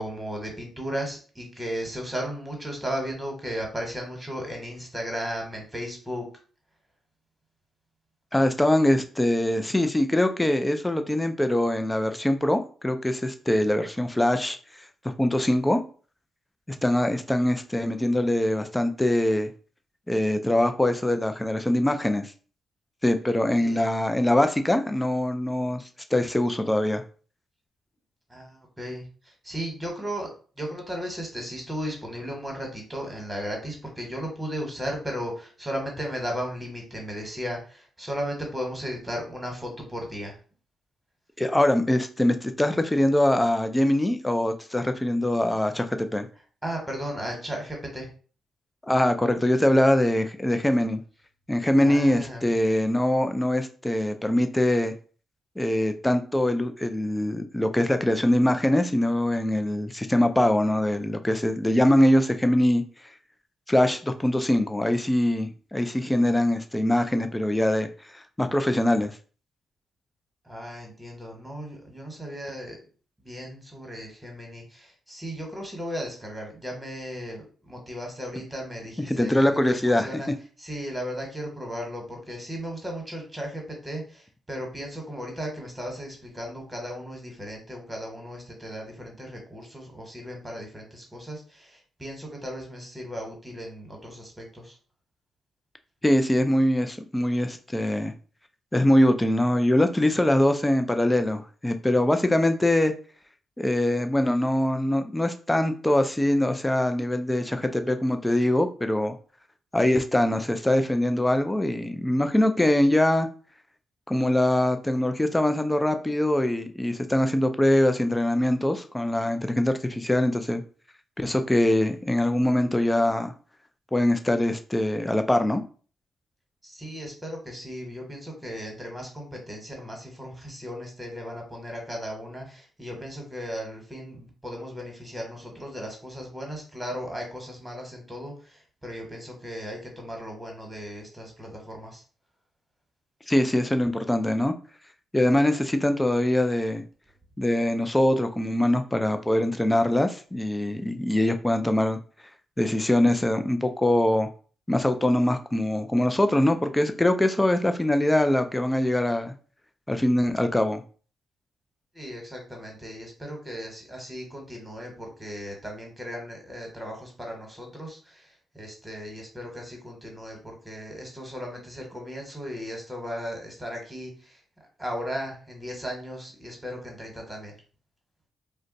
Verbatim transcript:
como de pinturas y que se usaron mucho, estaba viendo que aparecían mucho en Instagram, en Facebook. Ah, estaban, este, sí, sí, creo que eso lo tienen, pero en la versión Pro, creo que es este, la versión Flash dos punto cinco. Están, a- están este, metiéndole bastante eh, trabajo a eso de la generación de imágenes. Sí, pero en Sí. la, en la básica no, no está ese uso todavía. Ah, ok. Sí, yo creo, yo creo tal vez este sí estuvo disponible un buen ratito en la gratis porque yo lo pude usar, pero solamente me daba un límite, me decía, solamente podemos editar una foto por día. Eh, Ahora, este, ¿me te estás refiriendo a, a Gemini o te estás refiriendo a ChatGPT? Ah, perdón, a ChatGPT. Ah, correcto, yo te hablaba de, de Gemini. En Gemini Ah, este, no, no este, permite eh, tanto el u- el- lo que es la creación de imágenes, sino en el sistema pago, ¿no? De lo que se, le llaman ellos el Gemini Flash dos punto cinco. Ahí sí, ahí sí generan este, imágenes, pero ya de más profesionales. ah, entiendo. No, yo, yo no sabía eh, bien sobre Gemini. Sí, yo creo que sí lo voy a descargar. Ya me motivaste ahorita, me Te entró la dijiste que curiosidad. funciona. Sí, la verdad quiero probarlo porque sí me gusta mucho ChatGPT, pero pienso como ahorita que me estabas explicando, cada uno es diferente o cada uno este te da diferentes recursos o sirven para diferentes cosas. Pienso que tal vez me sirva útil en otros aspectos. Sí, sí, es muy, es muy, este, es muy útil, ¿no? Yo las utilizo las dos en paralelo, eh, pero básicamente, eh, bueno, no, no, no es tanto así, ¿no? O sea, a nivel de ChatGPT como te digo, pero ahí está, ¿no? Se está defendiendo algo y me imagino que ya como la tecnología está avanzando rápido y, y se están haciendo pruebas y entrenamientos con la inteligencia artificial, entonces pienso que en algún momento ya pueden estar, este, a la par, ¿no? Sí, espero que sí. Yo pienso que entre más competencia, más información este le van a poner a cada una. Y yo pienso que al fin podemos beneficiar nosotros de las cosas buenas. Claro, hay cosas malas en todo, pero yo pienso que hay que tomar lo bueno de estas plataformas. Sí, sí, eso es lo importante, ¿no? Y además necesitan todavía de, de nosotros como humanos para poder entrenarlas y, y ellos puedan tomar decisiones eh, un poco más autónomas como, como nosotros, ¿no? Porque es- creo que eso es la finalidad a la que van a llegar a- al fin y al cabo. Sí, exactamente. Y espero que así, así continúe porque también crean eh, trabajos para nosotros. Este, y espero que así continúe porque esto solamente es el comienzo y esto va a estar aquí ahora en diez años y espero que en treinta también.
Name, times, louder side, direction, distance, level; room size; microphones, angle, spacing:
voice 1, 0.0-6.3 23.6-23.9 28.3-30.3 30.6-40.4 46.6-48.1 51.8-52.4 70.4-72.8 73.2-80.3 80.6-94.8 126.6-142.0 161.9-174.4 174.8-177.5, equal, 10° right, 1.5 m, -36 dB
voice 2, 8.3-14.6 15.2-15.8 16.7-19.5 20.1-22.3 23.0-25.8 26.1-27.0 41.4-46.3 48.9-51.0 51.5-54.9 55.6-62.8 63.7-67.9 68.1-69.1 79.1-80.1 96.0-98.1 98.7-102.9 103.6-109.1 109.7-113.3 114.1-120.6 121.2-123.3 123.9-125.6 143.3-144.5 145.1-146.8 147.4-152.0 152.6-154.3 154.7-159.3 159.9-160.8, left 1 dB, 15° left, 0.5 m, -23 dB
2.5 x 2.2 x 3.9 m
supercardioid pair, 55°, 0 cm